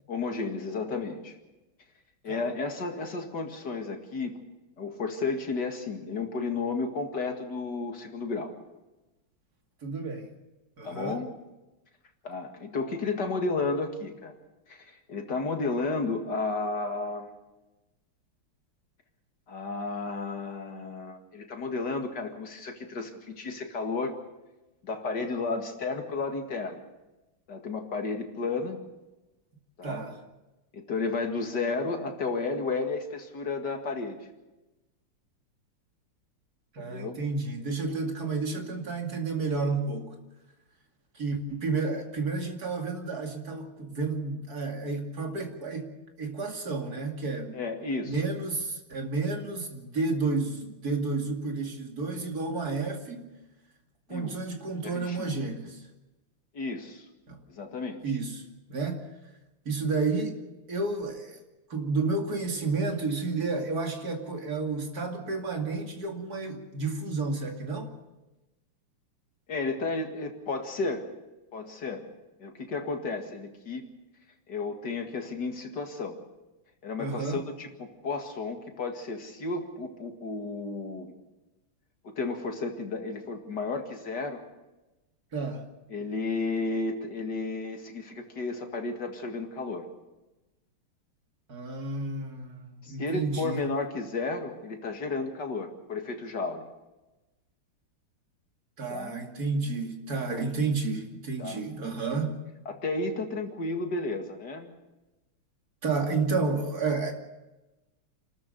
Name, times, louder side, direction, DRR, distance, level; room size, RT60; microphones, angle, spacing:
voice 1, 0.1-1.3 2.2-4.4 4.8-8.5 10.8-11.3 12.2-14.4 14.7-17.3 19.5-24.2 24.8-26.8 27.5-28.8 29.8-30.0 30.7-34.2 36.8-37.2 47.5-48.1 54.1-54.4 54.8-55.3 56.5-57.1 57.5-58.0 69.5-71.1 71.5-72.0 72.4-73.9 74.5-76.2 76.8-81.1 82.0-84.4 85.9-89.8 92.8-96.7 98.9-99.1 101.4-101.7 102.7-104.7, left 3 dB, 50° left, 4 dB, 2.6 m, -32 dB
voice 2, 9.8-10.3 10.8-11.2 29.8-30.2 36.7-40.2 41.1-47.6 48.0-53.3 54.1-55.8 57.3-57.4 58.0-58.4 58.7-59.0 59.6-60.4 60.7-61.4 61.7-68.0 77.0-77.4 85.3-85.7 91.5-93.6 98.8-102.4 105.8-107.1, right 3 dB, 45° right, 3 dB, 2.9 m, -31 dB
28.5 x 13.5 x 6.8 m, 1.1 s
omnidirectional pair, 2.4 m